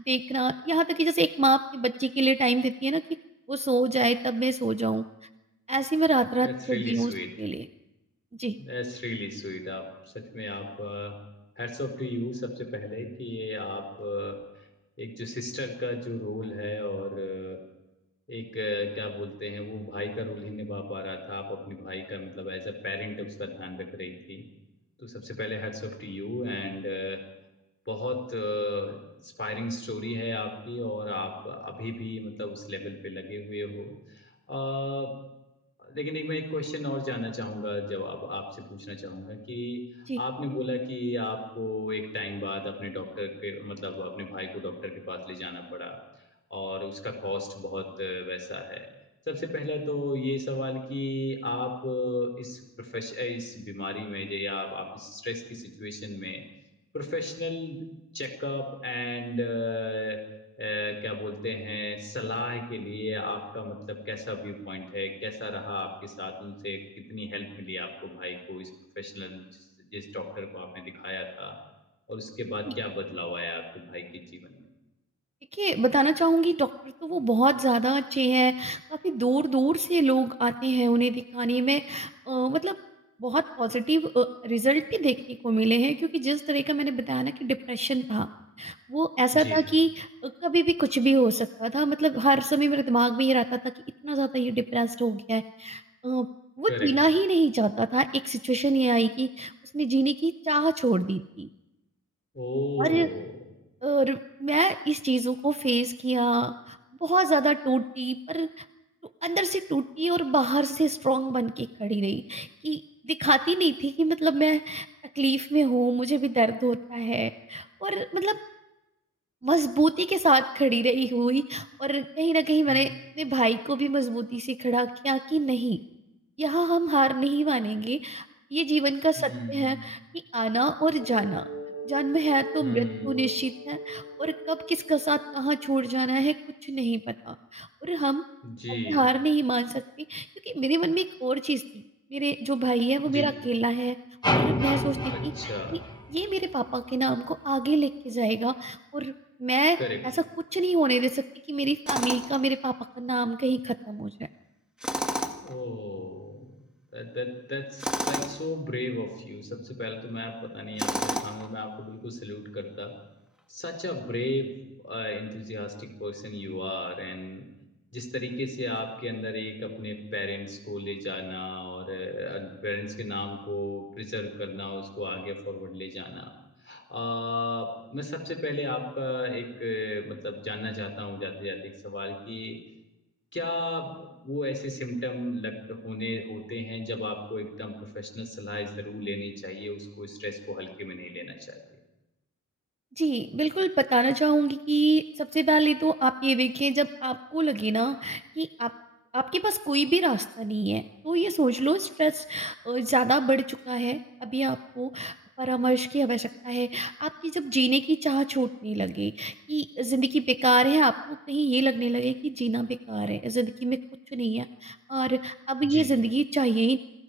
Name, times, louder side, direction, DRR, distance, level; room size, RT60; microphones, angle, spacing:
voice 1, 0.1-3.0 3.5-5.0 5.7-7.1 7.4-7.7 8.4-8.6 40.1-40.2 75.5-82.8 83.2-88.3 88.6-93.7 94.0-96.3 96.6-101.5 102.8-103.1 103.8-108.7 109.2-114.9 115.2-118.4 119.4-125.8 126.4-128.3 128.5-130.0 130.3-131.5 131.9-136.4 136.6-138.2 138.9-139.8 140.1-141.8 142.1-144.0 144.3-145.0 145.4-145.5 146.1-149.1 149.4-149.8 150.0-150.2 150.5-154.1 193.0-198.7 199.1-213.8 214.1-216.8, right 2 dB, 20° right, 11 dB, 0.6 m, -25 dB
voice 2, 6.4-7.3 8.6-11.2 11.6-14.7 15.0-17.6 18.3-24.4 25.0-27.2 27.9-35.2 35.8-46.0 46.5-48.9 49.3-56.4 56.9-57.8 58.1-60.2 60.6-68.7 69.0-69.7 69.9-71.6 72.1-74.7 89.4-89.6 96.7-96.9 102.3-103.3 122.7-122.9 129.2-129.9 132.6-133.2 138.4-139.0 143.1-143.3 145.1-145.8 149.8-150.0 155.4-156.6 156.9-162.9 163.5-164.5 164.8-167.5 167.9-176.3 176.6-182.6 183.3-191.6 215.6-215.9, left 1 dB, 35° left, 4 dB, 4.8 m, -34 dB
sound 1, 131.0-135.7, right 1 dB, 90° left, 2.3 m, -38 dB
sound 2, 144.2-146.5, left 1 dB, 15° left, 1.5 m, -28 dB
Tools, 151.9-152.4 154.8-155.5 157.8-158.4 160.8-161.5, equal, ahead, 2.1 m, -30 dB
28.5 x 20.5 x 4.8 m, 0.95 s
wide cardioid pair, 70°, 32 cm